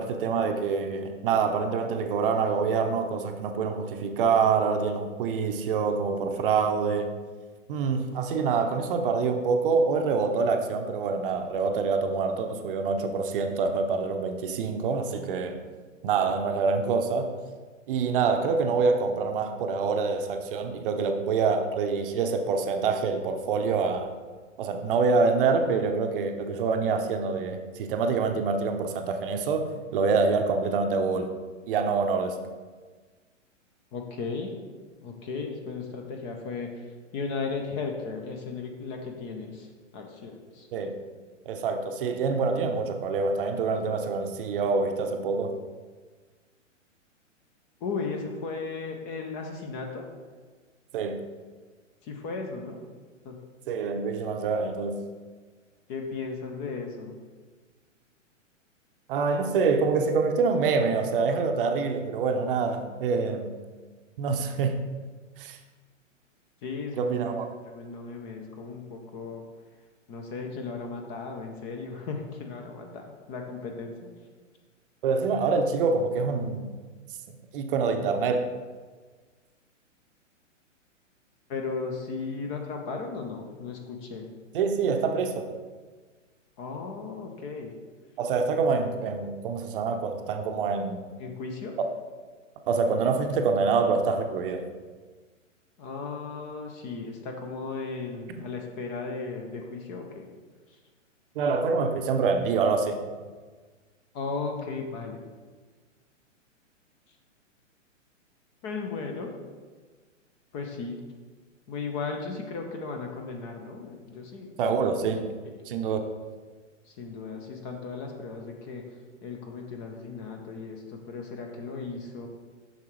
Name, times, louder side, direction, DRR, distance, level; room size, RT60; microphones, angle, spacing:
voice 1, 0.0-7.1 7.7-15.6 16.0-17.3 17.9-24.1 24.6-31.3 31.7-32.3 40.7-40.9 41.5-45.6 50.9-51.2 53.7-55.0 59.1-63.6 64.2-64.8 65.4-65.6 67.0-67.5 75.0-76.7 77.5-78.5 84.5-85.5 88.2-91.0 91.8-91.9 92.7-94.7 101.3-103.0 114.6-115.2 115.7-116.0, right 4 dB, 45° right, 6 dB, 0.7 m, -26 dB
voice 2, 33.9-34.6 35.0-40.7 47.8-50.1 52.0-52.8 53.2-53.4 55.9-57.2 66.6-67.3 67.6-69.5 70.1-74.1 81.5-84.3 86.6-87.8 91.2-91.8 95.8-100.3 100.7-100.8 104.1-105.2 107.1-107.2 108.6-109.3 110.5-111.0 111.7-114.5 115.4-115.5 116.8-122.3, left 4 dB, 25° left, 3 dB, 0.5 m, -36 dB
7.0 x 5.9 x 3.1 m, 1.4 s
hypercardioid pair, 130°, 38 cm